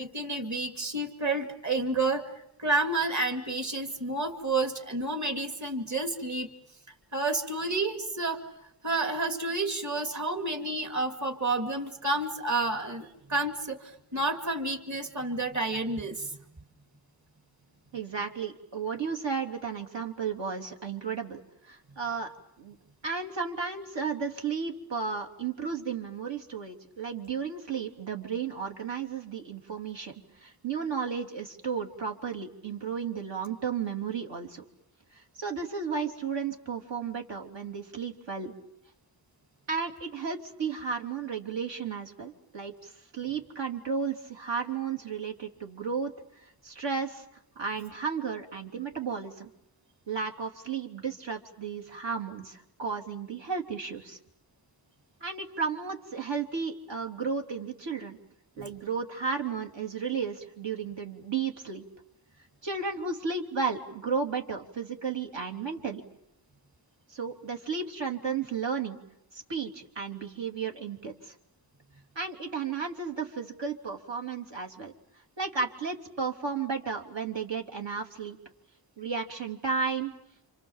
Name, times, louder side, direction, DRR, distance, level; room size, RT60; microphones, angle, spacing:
voice 1, 0.0-2.2 2.6-6.5 7.1-8.4 8.8-16.4 58.6-58.7, right 2 dB, 40° right, 5 dB, 2.7 m, -30 dB
voice 2, 17.9-22.8 23.0-34.6 35.1-38.5 39.7-47.2 47.5-49.5 50.1-54.2 55.2-58.2 58.6-61.8 62.6-66.0 67.1-69.0 69.3-71.4 72.1-74.9 75.4-78.4 79.0-80.1, right 5 dB, 70° right, 2 dB, 3.3 m, -33 dB
29.5 x 27.0 x 7.4 m, 0.81 s
wide cardioid pair, 135°, 45 cm